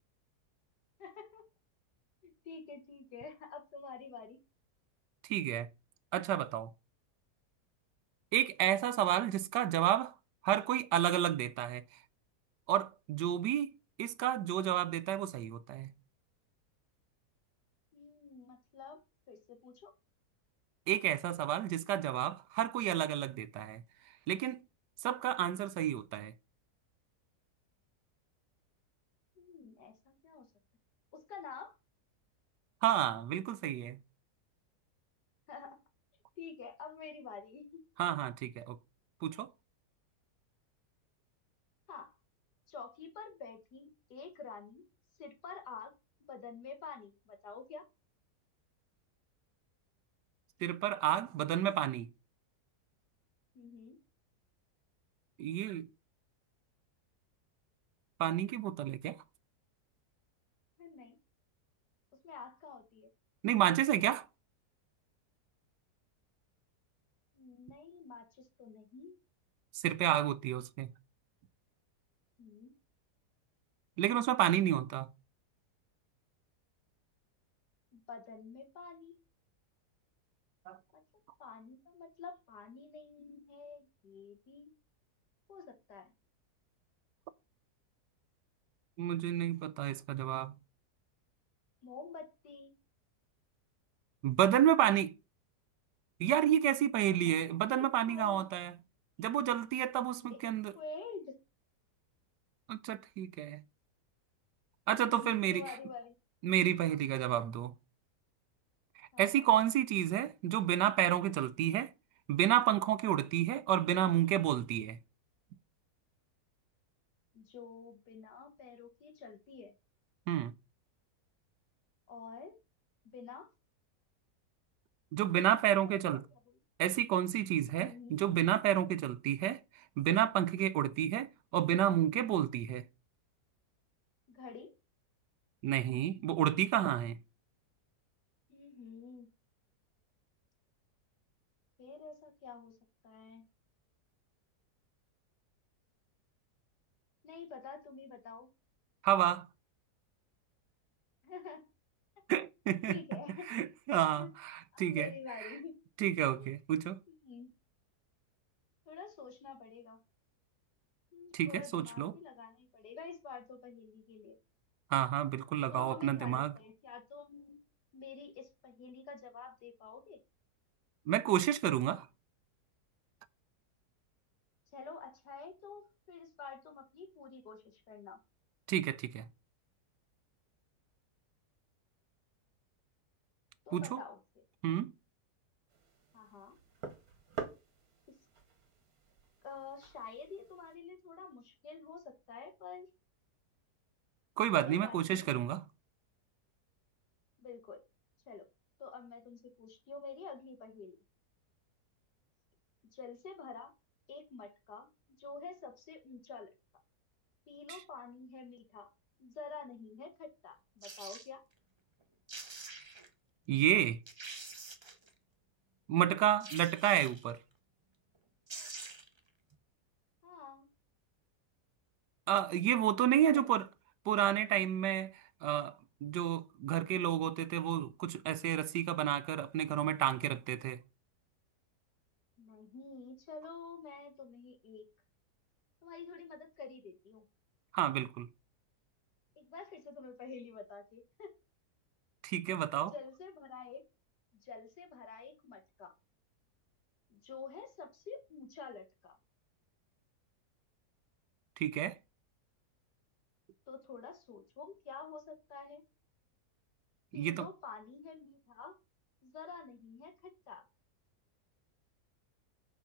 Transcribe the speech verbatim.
ठीक है ठीक है, अब तुम्हारी बारी। ठीक है। अच्छा बताओ, एक ऐसा सवाल जिसका जवाब हर कोई अलग अलग देता है, और जो भी इसका जो जवाब देता है वो सही होता है। हम्म, मतलब फिर से पूछो। एक ऐसा सवाल जिसका जवाब हर कोई अलग अलग देता है, लेकिन सबका आंसर सही होता है। हम्म, ऐसा क्या हो सकता है? उसका नाम। हाँ बिल्कुल सही है। ठीक है, अब मेरी बारी। हाँ हाँ ठीक है, ओ, पूछो। हाँ। चौकी पर बैठी एक रानी, सिर पर आग, बदन में पानी, बताओ क्या? सिर पर आग बदन में पानी। हम्म। ये पानी की बोतल है क्या? नहीं, उसमें आग कहाँ होती है? नहीं, माचिस है क्या? नहीं, माचिस तो नहीं। सिर पे आग होती है उसमें, हम्म। लेकिन उसमें पानी नहीं होता। बदन में पानी, मतलब पानी का मतलब पानी नहीं है, ये भी हो सकता है। मुझे नहीं पता इसका जवाब। मोमबत्ती। बदन में पानी? यार ये कैसी पहेली है, बदन में पानी कहाँ होता है? जब वो जलती है तब उसमें के अंदर। लिक्विड। अच्छा ठीक है। अच्छा तो फिर मेरी तुम्हारी बारी। मेरी पहेली का जवाब दो। ऐसी हाँ। कौन सी चीज है जो बिना पैरों के चलती है, बिना पंखों के उड़ती है और बिना मुंह के बोलती है? जो बिना पैरों के चलती है हम्म। और बिना। जो बिना पैरों के चल क्या बोली? ऐसी कौन सी चीज है हम्म। जो बिना पैरों के चलती है, बिना पंख के उड़ती है और बिना मुंह के बोलती है? घड़ी। नहीं, वो उड़ती कहाँ है? हम्म। फिर ऐसा क्या हो सकता है? नहीं पता, तुम ही बताओ। हवा। ठीक है। हाँ अब ठीक है। मेरी बारी। ठीक है, ओके पूछो। हम्म, थोड़ा सोचना पड़ेगा। हम्म, ठीक है, थोड़ा सोच दिमाग लो। भी लगाना ही पड़ेगा इस बार तो पहेली के लिए। हाँ हाँ बिल्कुल, लगाओ दोनों अपना में दिमाग। फाइट है, क्या तुम मेरी इस पहेली का जवाब दे पाओगे? मैं कोशिश करूंगा। चलो अच्छा है, तो फिर इस बार तुम अपनी पूरी कोशिश करना। ठीक है ठीक है, तो पूछो। बताओ फिर। हम्म। हाँ हाँ। इस अ, शायद ये तुम्हारे लिए थोड़ा मुश्किल हो सकता है, पर कोई बात कोई नहीं, मैं बात कोशिश नहीं। करूंगा। बिल्कुल। चलो, तो अब मैं तुमसे पूछती हूँ मेरी अगली पहेली। जल से भरा एक मटका, जो है सबसे ऊंचा लटका, पी लो पानी है मीठा, जरा नहीं है खट्टा, बताओ क्या? ये मटका लटका है ऊपर। हाँ। आ, ये वो तो नहीं है जो पुर, पुराने टाइम में आ, जो घर के लोग होते थे वो कुछ ऐसे रस्सी का बनाकर अपने घरों में टांग के रखते थे? नहीं, चलो मैं तुम्हें एक तुम्हारी थोड़ी मदद कर ही देती हूँ। हाँ बिल्कुल। एक बार फिर से तुम्हें पहेली बता के। ठीक है, बताओ। जल से भरा एक जल से भरा एक मटका, जो है सबसे ऊंचा लटका। ठीक है। तो थोड़ा सोचो क्या हो सकता है। ये पी तो लो पानी है मीठा, जरा नहीं है खट्टा।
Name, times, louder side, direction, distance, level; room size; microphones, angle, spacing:
voice 1, 1.0-1.4 2.2-4.4 17.9-19.0 19.3-19.9 29.4-30.5 31.1-31.8 35.5-35.8 36.4-37.8 41.9-42.2 42.7-44.8 45.2-45.9 46.2-47.8 53.6-54.0 60.8-61.2 62.2-63.1 67.3-69.2 72.4-72.7 77.9-79.1 81.4-84.7 85.5-86.1 91.8-92.7 97.2-97.4 97.7-98.5 100.2-100.4 100.7-101.4 104.9-106.1 109.1-109.5 117.3-119.8 122.1-122.6 123.1-123.5 125.7-126.2 126.5-126.6 127.8-128.2 129.4-129.6 134.3-134.7 138.5-139.3 141.8-142.8 143.0-143.4 147.2-148.5 151.2-151.7 152.9-153.6 154.2-154.3 154.7-155.8 156.4-156.5 157.1-157.5 158.9-160.0 161.1-164.4 165.7-167.6 167.9-170.2 174.7-178.2 183.7-184.4 186.1-186.6 188.1-188.2 189.4-192.9 194.6-195.3 197.4-197.8 198.3-198.5 198.8-201.0 202.9-203.7 204.1-204.9 205.2-206.5 207.5-208.9 209.2-211.4 220.2-220.7 223.3-223.5 232.4-234.9 235.8-237.2 239.4-241.3 242.8-243.8 244.4-245.9 247.1-249.2 253.7-255.8 257.1-258.8 259.2-260.7, left 5 dB, 70° left, 1.8 m, -48 dB
voice 2, 5.3-5.7 6.1-6.7 8.3-10.1 10.4-11.8 12.7-13.7 14.0-15.9 20.9-23.8 24.3-24.6 25.0-26.3 32.8-34.0 38.0-38.8 39.2-39.5 50.6-52.1 55.4-55.9 58.2-59.2 63.4-64.3 69.8-70.9 74.0-75.1 80.7-80.8 89.0-90.5 94.2-95.1 96.2-98.7 99.2-100.7 102.7-103.6 104.9-105.7 106.4-107.7 109.2-111.9 112.3-115.0 120.3-120.5 125.1-126.2 126.8-129.6 130.0-132.8 135.6-137.2 149.0-149.5 152.3-153.2 153.5-155.1 156.0-157.0 161.3-162.1 164.9-166.5 171.1-172.1 178.7-179.2 183.7-184.0 184.6-184.9 194.4-195.6 213.5-214.0 215.9-217.4 222.3-223.6 224.1-225.1 225.4-225.7 226.0-230.8 237.7-238.3 242.2-242.9 251.6-251.9 257.1-257.5, right 12 dB, 80° right, 1.2 m, -30 dB
sound 1, 185.7-190.8, right 5 dB, 60° right, 1.8 m, -48 dB
sound 2, 210.8-211.3 212.0-212.1 212.3-213.1 213.6-213.7 214.1-215.1 216.4-217.3 218.2-218.3 218.5-219.2 219.5-219.6, right 3 dB, 25° right, 0.6 m, -47 dB
7.1 x 4.5 x 5.8 m
omnidirectional pair, 1.8 m